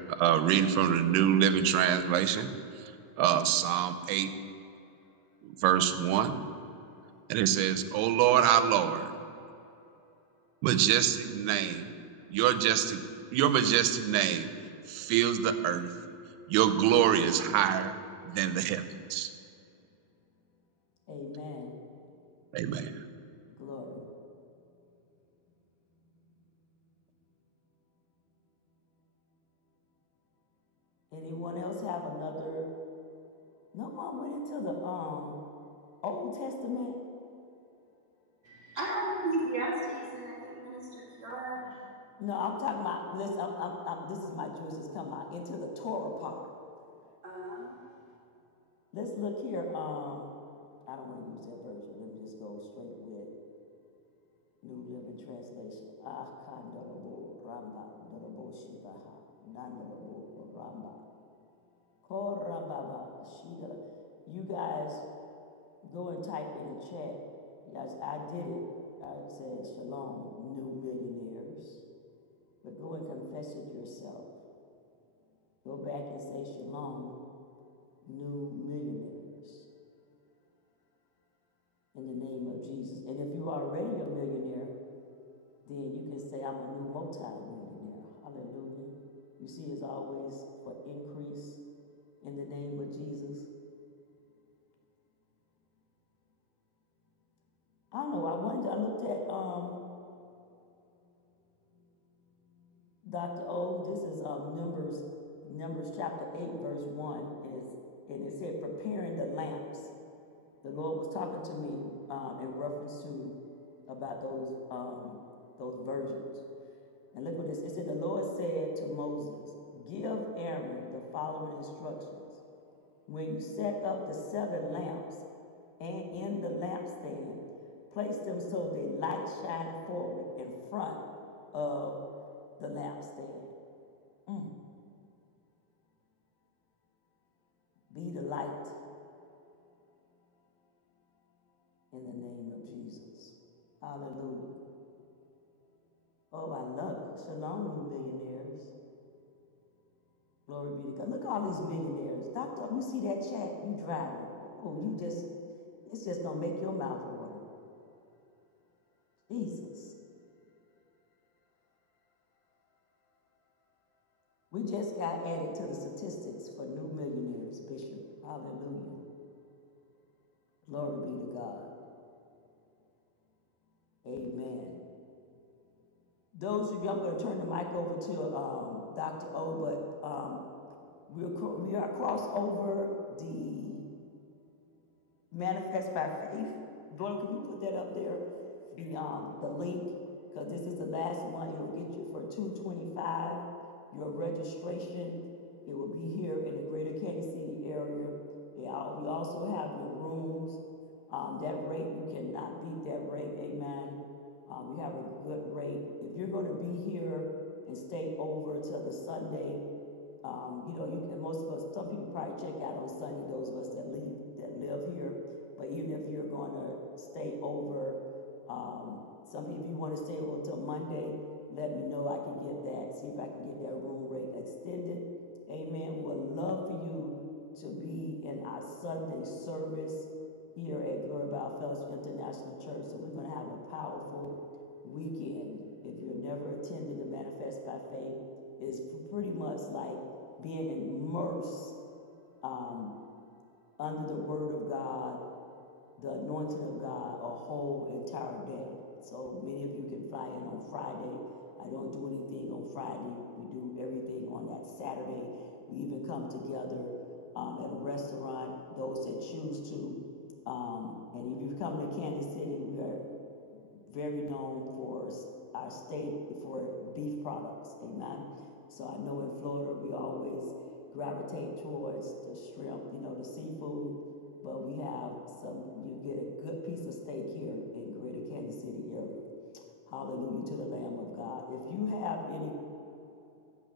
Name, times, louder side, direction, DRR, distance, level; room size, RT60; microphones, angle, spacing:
voice 1, 0.2-2.5 3.2-4.3 5.4-6.4 7.3-9.1 10.6-11.9 12.3-13.0 13.3-14.5 14.9-15.9 16.5-17.9 18.2-18.8 19.1-19.3 22.5-22.9, right 10 dB, 90° right, 11 dB, 2.7 m, -25 dB
voice 2, 21.1-21.8 23.6-24.1 31.1-32.7 33.7-35.4 36.0-37.0 42.2-46.5 48.9-50.3 50.9-53.3 54.6-59.2 59.4-60.9 62.1-63.8 64.3-65.0 65.8-67.2 67.7-68.6 69.0-71.8 72.6-74.3 75.7-77.2 78.0-79.6 81.9-84.8 85.7-88.9 89.4-91.6 92.2-93.4 97.9-99.8 103.0-105.0 105.4-107.7 108.1-109.8 110.6-113.3 113.9-115.2 115.6-116.3 117.1-122.2 123.1-125.0 125.8-127.4 127.9-131.0 131.5-132.0 132.6-133.5 134.3-134.5 137.9-138.6 141.9-143.3 143.8-144.6 146.3-148.6 150.5-155.2 155.9-157.4 159.3-159.9 164.5-169.0 170.7-171.7 174.0-174.8 176.3-180.4 181.1-183.8 185.3-186.5 186.9-188.2 188.7-189.8 190.3-193.4 193.9-195.2 195.6-198.1 198.6-200.6 201.1-204.0 204.5-207.3 207.7-209.6 210.2-215.2 215.6-218.0 218.5-219.0 219.3-221.1 221.5-225.0 225.5-227.2 227.6-230.0 230.6-234.3 234.8-238.2 238.6-240.0 240.4-241.7 242.4-242.9 243.8-245.2 246.0-248.8 249.1-251.2 251.6-255.3 255.7-256.9 257.4-260.0 260.5-263.2 263.9-265.2 265.5-268.3 268.7-270.5 270.9-274.0 274.4-275.2 275.4-279.3 279.5-282.5, left 3 dB, 70° left, 4 dB, 2.5 m, -37 dB
voice 3, 38.4-41.8 47.2-47.8, right 1 dB, 45° right, -4 dB, 1.7 m, -35 dB
15.0 x 5.7 x 7.4 m, 2.8 s
omnidirectional pair, 4.5 m